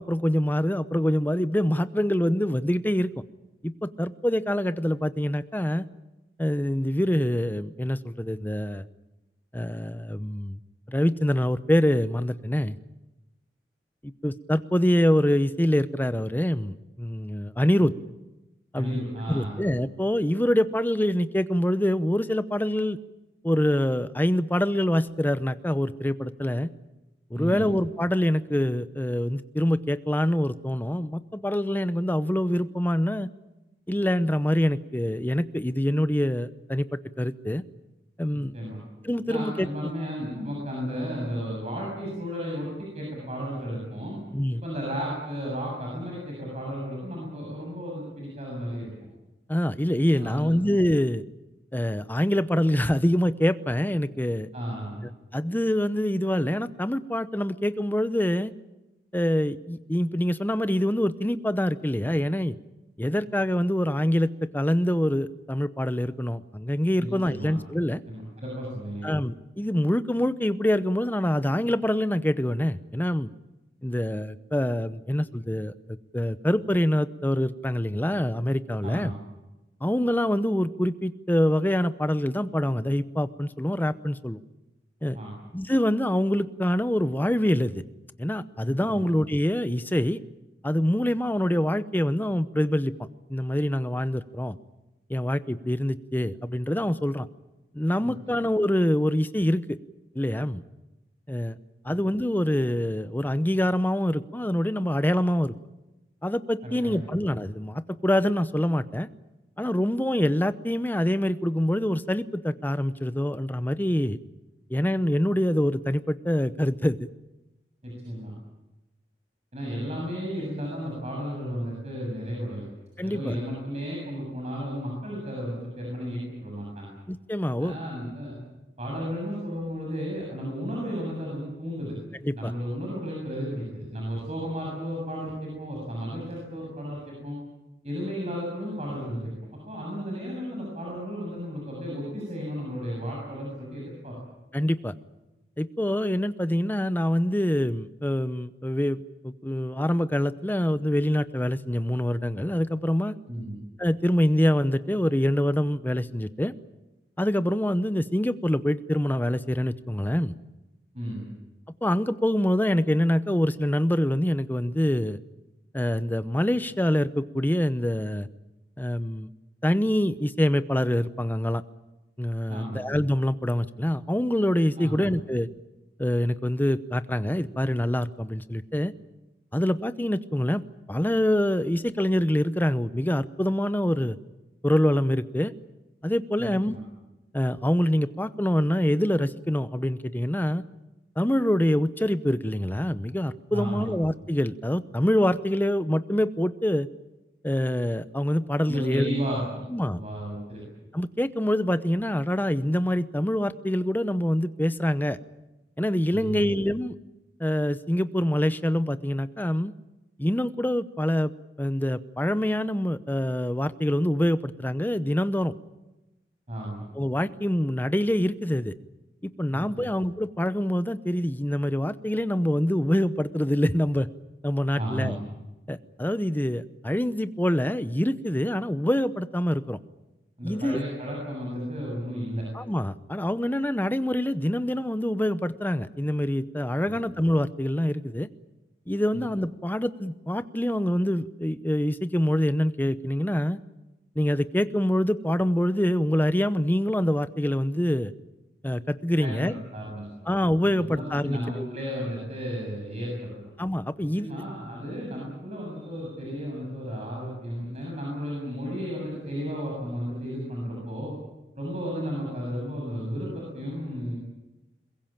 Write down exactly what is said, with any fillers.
அப்புறம் கொஞ்சம் மாறுது, அப்புறம் கொஞ்சம் மாறுது. இப்படியே மாற்றங்கள் வந்து வந்துகிட்டே இருக்கும். இப்ப தற்போதைய காலகட்டத்தில பார்த்தீங்கன்னாக்கா, அ இந்த இவரு என்ன சொல்றது? இந்த அ ம் ரவிச்சந்திரன் அவர் பேரு மறந்துட்டேனே. இப்ப தற்போதைய ஒரு இசையில இருக்கிறாரு அவரு. ம் அனிருத். அப் அனிரு ஆ. அனிருத்து. அப்போ இவருடைய பாடல்களை நீ கேட்கும்பொழுது, ஒரு சில பாடல்கள் ஒரு ஐந்து பாடல்கள் வாசிக்கிறாருனாக்கா, ஒரு திரைப்படத்துல. ஒருவேள ம். ஒரு பாடல் எனக்கு அ வந்து திரும்ப கேட்கலான்னு ஒரு தோணும். மத்த பாடல்கள்லாம் எனக்கு வந்து அவ்வளோ விருப்பமான்னா, இல்லன்ற மாரி எனக்கு எனக்கு இது என்னுடைய தனிப்பட்ட கருத்து. ம் நிச்சயமா. திரும்ப ஏன்னா, திரும்ப கேட்கணும். பெரும்பாலுமே நமக்கு அந்த அந்த வாழ்க்கை சூழலை ஒட்டி கேட்கிற பாடல்களுக்கும், ம். இப்ப இந்த ராப்பு, ராக் அந்த மாரி கேட்கிற பாடல்களுக்கும் நமக்கு ரொம்ப வந்து பிடிக்காத மாரி இருக்கும். ஆ இல்ல இல்ல நான் அதனால வந்து அ ஆங்கில பாடல்கள் அதிகமா கேட்பேன். எனக்கு ஆ. அது வந்து இதுவா இல்ல. ஆனா தமிழ் பாட்டு நம்ம கேட்கும்பொழுது, அ இ இப்ப நீங்க சொன்ன மாரி இது வந்து ஒரு திணிப்பா தான் இருக்கு இல்லையா? ஏன்னா, எதற்காக வந்து ஒரு ஆங்கிலத்த கலந்த ஒரு தமிழ் பாடல் இருக்கணும்? அங்கங்கே இருக்கும் தான், நிச்சயமா, இல்லன்னு சொல்லல. நிச்சயமா. சிறப்பா சொன்னீங்க. ஆம். இது முழுக்க முழுக்க இப்படியா இருக்கும்போது, நான் அது ஆங்கில பாடல்களையும் நான் கேட்டுக்குவேனே. ஏன்னா, இந்த க என்ன சொல்றது? க கருப்பர் இனத்தவர் இருக்கிறாங்க இல்லைங்களா? அமெரிக்காவுல. ஆமா. அவங்கலாம் வந்து ஒரு குறிப்பிட்ட வகையான பாடல்கள் தான் பாடுவாங்க. அத ஹிப் ஹாப்ன்னு சொல்லுவோம், ராப்ன்னு சொல்லுவோம். அ ஆ. இது வந்து அவங்களுக்கான ஒரு வாழ்வியல் அது. ஏன்னா, அதுதான் நிச்சயமா. அவங்களுடைய இசை. அது மூலியமா அவனுடைய வாழ்க்கைய வந்து அவன் பிரதிபலிப்பான். இந்த மாதிரி நாங்க வாழ்ந்திருக்கிறோம். என் வாழ்க்கை இப்படி இருந்துச்சு அப்படின்றத அவன் சொல்றான். நமக்கான நிச்சயமா. ஒரு ஒரு இசை இருக்கு. இல்லையா? அ அது வந்து ஒரு ஒரு அங்கீகாரமாவும் இருக்கும். அதனுடைய நம்ம அடையாளமாவும் இருக்கும். அத பத்தியே நீங்க அருமை. பண்ணலாம். நான் இது மாத்தக்கூடாதுன்னு நான் சொல்ல மாட்டேன். ஆனா ரொம்பவும் எல்லாத்தையுமே அதே மாரி குடுக்கும்பொழுது ஒரு சலிப்பு தட்ட ஆரம்பிச்சுடுதோன்ற மாரி என என்னுடைய அது ஒரு தனிப்பட்ட கருத்து அது. நிச்சயமா. ஏன்னா எல்லாமே இருந்தா தான் அந்த பாடல்கள் வந்துட்டு நிறைவடையும். வெறும் கண்டிப்பா. இத மட்டுமே கொண்டு போனாலும் வந்து மக்களுக்கு அத வந்துட்டு பெருமனே ஏற்றுக்கொள்ள மாட்டாங்க. நிச்சயமா. ஓ ஏன்னா, அந்த பாடல்கள்னு சொல்லும்பொழுதே, நம்ம உணர்வை வந்துட்டு அது வந்து தூண்டுது. கண்டிப்பா. நம்முடைய உணர்வுகளை பிரதிபலிக்குது. நம்ம ஒரு சோகமா இருக்கும்போது ஒரு பாடல் கேட்போம். ஒரு ச மகிழ்ச்சியா இருக்கும்போது ஒரு பாடல் கேட்போம். எதுவுமே இல்லாத பொழுதும் பாடல்கள் கேட்போம். அப்போ அந்தந்த நேரங்கள்ல அந்த பாடல்கள் வந்து நம்மளுக்கு அப்படியே ஒத்திசையணும் நம்மளுடைய வாழ்க்கையோடன்னு சொல்லிட்டு எதிர்பார்ப்போம். கண்டிப்பா. இப்போ என்னன்னு பார்த்தீங்கன்னா, நான் வந்து அம் வெ உ ஆரம்ப காலத்தில வந்து வெளிநாட்ல வேலை செஞ்சேன் மூன்று வருடங்கள். அதுக்கப்புறமா ம். அ திரும்ப இந்தியா வந்துட்டு ஒரு இரண்டு வருடம் வேலை செஞ்சுட்டு, அதுக்கப்புறமா வந்து இந்த சிங்கப்பூர்ல போயிட்டு திரும்ப நான் வேலை செய்றேன்னு வச்சுக்கோங்களேன். ம். அப்போ அங்க போகும்போது தான் எனக்கு என்னன்னாக்கா, ஒரு சில நண்பர்கள் வந்து எனக்கு வந்து அ இந்த மலேசியால இருக்கக்கூடிய இந்த அம் தனி இசையமைப்பாளர்கள் இருப்பாங்க அங்கலாம். அ ஆ. இந்த ஆல்பம்லாம் போடுவாங்கன்னு வச்சுக்கோங்களேன். அவங்களுடைய இசை கூட ஆமா. எனக்கு அ எனக்கு வந்து காட்டுறாங்க. "இது பாரு நல்லாருக்கும்" அப்படின்னு சொல்லிட்டு. அதுல பார்த்தீங்கன்னு வச்சுக்கோங்களேன், பல இசைக்கலைஞர்கள் இருக்கிறாங்க. ஒரு மிக அற்புதமான ஒரு குரல் வளம் இருக்கு. அதேபோல கண்டிப்பா. அ அவங்கள நீங்க பார்க்கணும்னா எதுல ரசிக்கணும் அப்படின்னு கேட்டீங்கன்னா, தமிழுடைய உச்சரிப்பு இருக்கு இல்லைங்களா? மிக அற்புதமான ஆ. வார்த்தைகள். அதாவது தமிழ் வார்த்தைகளே மட்டுமே போட்டு அ அவங்க வந்து ரொம்ப பாடல்கள் எழு தெளிவா இருக்கும். ஆமா. வா உச்சரிப்பு. நம்ம கேட்கும்பொழுது பார்த்தீங்கன்னா, அடடா! இந்த மாரி தமிழ் வார்த்தைகள் கூட நம்ம வந்து பேசுறாங்க. ஏன்னா இந்த ம். இலங்கையிலும், அ சிங்கப்பூர், மலேசியாலும் பார்த்தீங்கன்னாக்கா, இன்னும் கூட பல இந்த பழமையான மு அ வார்த்தைகள வந்து உபயோகப்படுத்துறாங்க தினந்தோறும். ஆமா. அவங்க வாழ்க்கை நடையிலே இருக்குது அது. இப்ப நான் போய் அவங்க நிச்சயமா. கூட பழகும்போது தான் தெரியுது, இந்த மாரி வார்த்தைகளே நம்ம வந்து உபயோகப்படுத்துறது இல்ல நம்ப நம்ம நாட்ல. ஆமா. அதாவது இது அழிஞ்சு போல இருக்குது. ஆனா உபயோகப்படுத்தாம இருக்கிறோம். அந்த இது பழைய பழக்கம் வந்துட்டு இன்னும் இல்ல. ஆமா. ஆனா அவங்க என்னன்னா நடைமுறையில தினம் தினம் வந்து உபயோகப்படுத்துறாங்க. இந்த மாரி த அழகான நிச்சயமா. தமிழ் வார்த்தைகள்லாம் இருக்குது. இது வந்து அந்த நிச்சயமா. பாடத்தில் பாட்டுலயும் அவங்க வந்து இ அ இசைக்கும்பொழுது என்னன்னு கேட்டீங்கன்னா, நீங்க அத கேட்கும்பொழுது, பாடும்பொழுது உங்கள அறியாம நீங்களும் அந்த வார்த்தைகள வந்து அ கத்துக்கிறீங்க. பயன்படுத்த ஆ ஆரம்பிச்சுருவோம். அந்த உபயோகப்படுத்த உணர்ச்சி ஆரம்பிச்சுடுவீங்க. நமக்குள்ளே வந்துட்டு ஏற்பட்டுரும். ஆமா. அப்ப இது நிச்சயமா அது நமக்குள்ள வந்துட்டு ஒரு பெரிய வந்துட்டு ஒரு ஆரோக்கியம். ஏன்னா நம்மளுடைய மொழியை வந்துட்டு தெளிவா ஒருத்தவங்க வந்துட்டு இது பண்றப்போ, ரொம்ப வந்து நமக்கு அது ரொம்ப அந்த விருப்பத்தையும்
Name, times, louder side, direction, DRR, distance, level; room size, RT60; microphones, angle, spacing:
voice 1, 0.0-3.1 3.6-5.9 6.4-8.8 9.5-10.6 10.9-12.8 14.0-17.9 18.7-19.0 19.3-23.0 23.4-26.7 27.3-33.3 33.9-37.6 38.2-38.5 39.0-39.9 44.3-44.6 49.5-51.2 51.7-54.5 55.3-58.5 59.1-62.6 63.0-68.0 69.0-73.3 73.8-75.7 76.1-79.1 79.8-84.4 85.0-85.2 85.5-87.8 88.2-90.2 90.6-92.9 93.3-94.6 95.1-97.3 97.7-99.8 100.1-100.6 101.3-101.6 101.8-105.5 106.2-109.1 109.6-114.2 114.7-117.1 123.0-123.4 127.1-127.7 132.2-132.5 144.5-144.9 145.6-153.1 153.8-156.5 157.2-160.3 161.8-165.2 165.7-168.3 168.8-169.3 169.6-171.6 172.2-175.5 176.0-178.9 179.5-180.6 180.9-184.2 184.6-185.5 186.0-186.8 187.3-190.6 191.2-196.9 197.4-199.1 199.7-200.0 200.9-205.2 205.8-206.9 207.4-209.7 210.2-211.3 211.6-215.5 216.9-218.7 219.2-224.1 224.4-225.2 225.7-229.8 230.4-230.8 232.5-238.3 238.9-243.6 244.2-248.1 248.6-249.6 250.3-251.7 253.6-254.3, equal, 10° left, 13 dB, 0.8 m, -25 dB
voice 2, 18.8-19.6 27.3-27.7 38.5-38.8 39.3-44.2 44.6-48.9 50.1-50.5 54.5-55.0 67.0-67.5 68.1-69.1 78.8-79.2 85.1-85.4 88.6-89.1 98.0-98.1 101.9-102.0 106.6-107.0 117.8-118.3 119.5-122.7 123.0-126.9 127.6-128.4 128.8-132.0 132.3-137.4 137.8-139.3 139.7-144.2 153.3-153.6 160.9-161.3 172.5-172.8 174.8-175.1 186.7-186.8 193.5-193.9 198.7-199.7 199.9-200.6 206.1-206.6 216.5-216.9 219.8-219.9 224.7-225.2 230.4-232.5 236.9-237.1 249.2-250.3 250.6-253.5 254.2-261.1 261.6-264.2, equal, 35° right, -2 dB, 7.2 m, -33 dB
22.0 x 22.0 x 8.9 m, 1.0 s
head